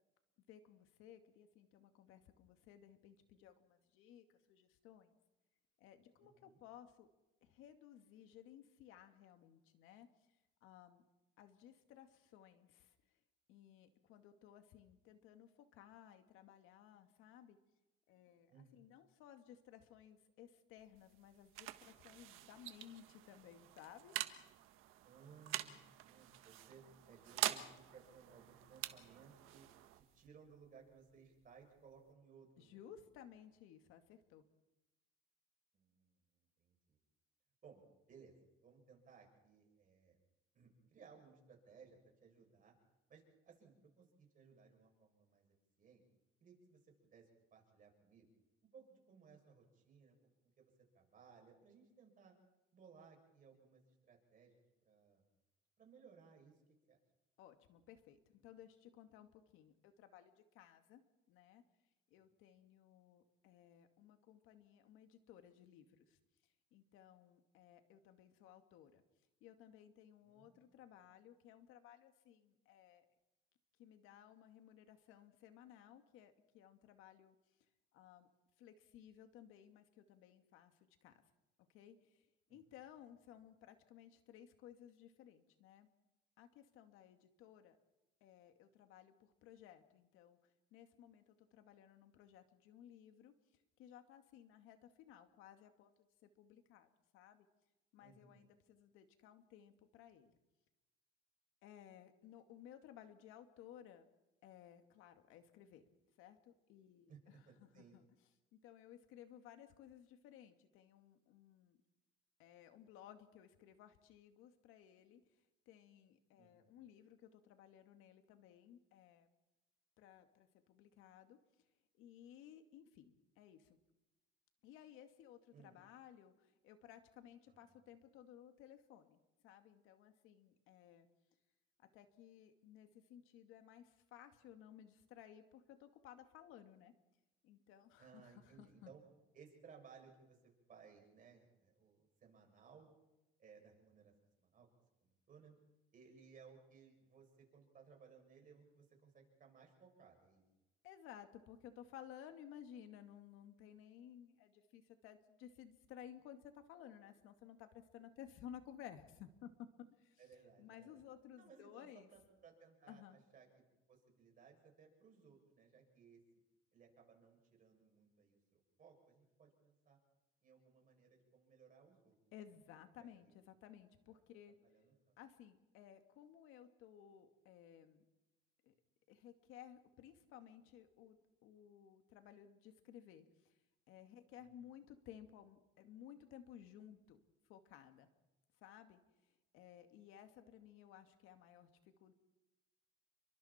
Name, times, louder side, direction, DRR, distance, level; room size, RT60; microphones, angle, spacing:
voice 1, 0.5-5.2 5.8-7.1 7.4-10.1 10.6-11.0 11.4-13.2 13.5-17.6 18.1-24.2 32.6-34.4 57.4-61.0 61.3-61.6 62.1-66.2 66.7-69.0 69.4-73.1 73.8-77.4 77.9-78.3 78.6-81.2 81.7-85.9 86.4-87.8 88.2-93.3 93.8-97.5 97.9-100.4 101.6-104.1 104.4-105.9 106.2-108.0 108.5-111.8 112.4-115.2 115.7-119.3 120.0-121.4 122.0-123.8 124.6-131.1 131.8-136.9 137.4-138.9 150.8-159.5 159.8-160.2 160.6-162.1 162.9-163.2 172.3-174.5 175.2-178.0 178.6-178.7 179.1-183.6 183.9-187.2 187.4-188.1 188.6-192.1, left 10 dB, 85° left, 7 dB, 2.3 m, -59 dB
voice 2, 6.2-6.6 18.5-19.0 25.0-29.7 29.9-32.8 35.7-37.0 37.6-38.4 38.6-40.2 40.5-42.7 43.1-46.0 46.4-48.3 48.7-50.2 50.6-52.3 52.7-55.2 55.8-56.6 56.9-57.0 70.2-70.6 82.5-82.6 98.0-98.5 107.1-108.0 116.4-116.8 125.5-125.8 127.6-127.7 138.0-139.0 139.3-142.9 143.4-144.1 144.4-144.7 145.0-145.5 145.9-150.4 160.2-161.0 161.4-163.5 163.9-166.2 166.7-170.0 170.4-172.2 173.0-173.3 174.1-174.2 174.6-175.2 184.4-184.7, right 6 dB, 40° right, 2 dB, 7.4 m, -63 dB
sound 1, 20.8-32.1, right 14 dB, 80° right, 1.5 m, -47 dB
30.0 x 23.5 x 4.5 m, 0.98 s
cardioid pair, 125°, 21 cm